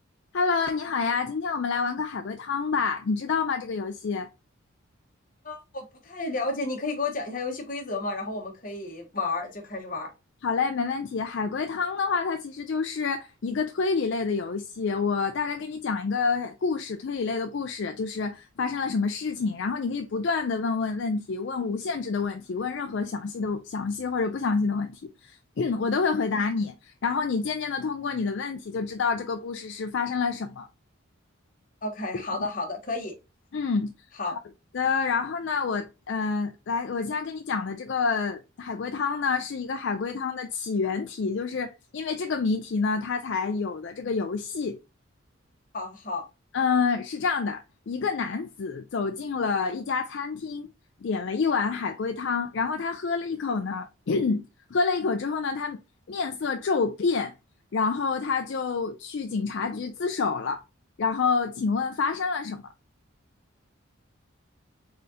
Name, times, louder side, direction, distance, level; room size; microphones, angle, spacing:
voice 1, 0.3-4.3 10.4-30.7 33.5-33.9 34.7-44.8 46.5-50.7 51.0-55.8 56.1-57.3 57.7-60.6 61.0-62.6, left 4 dB, 60° left, 0.4 m, -28 dB
voice 2, 5.4-10.1 31.8-33.2 34.1-34.4 45.7-46.3, left 3 dB, 40° left, 1.1 m, -32 dB
4.0 x 3.8 x 2.7 m
head